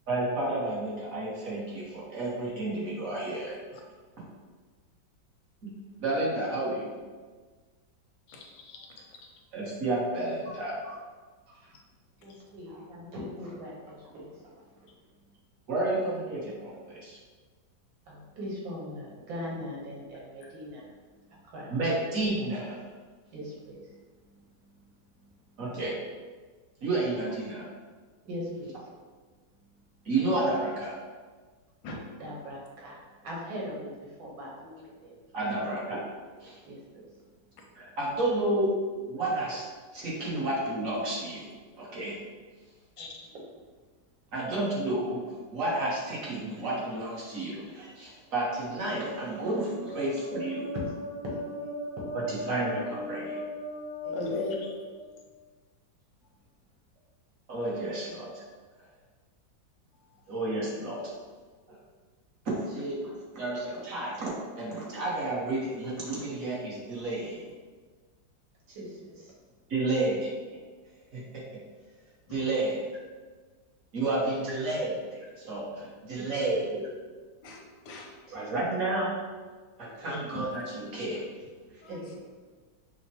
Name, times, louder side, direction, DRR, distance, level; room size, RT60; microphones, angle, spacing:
voice 1, 0.1-3.6 5.6-5.7 6.0-6.9 9.5-10.8 15.7-17.2 21.7-22.8 25.6-26.0 26.8-27.6 30.0-30.9 35.3-36.0 36.4-36.6 37.7-38.7 39.1-39.6 39.9-41.5 41.8-42.2 44.3-50.7 52.3-53.4 57.5-58.3 60.3-61.0 62.4-63.0 63.3-64.3 64.6-67.4 69.7-70.3 71.1-71.2 72.3-72.8 73.9-76.8 78.3-79.1 79.8-81.2, right 2 dB, 50° right, -6 dB, 1.2 m, -31 dB
voice 2, 8.3-8.9 9.2-9.3 31.8-32.0 43.0-43.2 54.1-54.7 72.3-72.4 77.4-78.1 80.3-80.5 81.8-81.9, left 3 dB, 90° left, 1 dB, 1.4 m, -37 dB
voice 3, 12.2-14.9 18.1-21.0 21.3-21.7 23.3-24.8 25.1-25.6 28.2-28.9 32.2-35.2 36.7-37.2 37.5-37.6 40.2-40.3 43.0-43.4 50.7-50.9 51.4-51.6 52.0-52.1 54.0-54.4 68.7-69.3 76.2-76.5 78.3-78.5 81.9-82.3, equal, 90° right, -4 dB, 1.8 m, -41 dB
sound 1, 48.5-55.2, equal, 50° left, 0.5 m, -39 dB
6.0 x 2.1 x 2.7 m, 1.4 s
omnidirectional pair, 2.0 m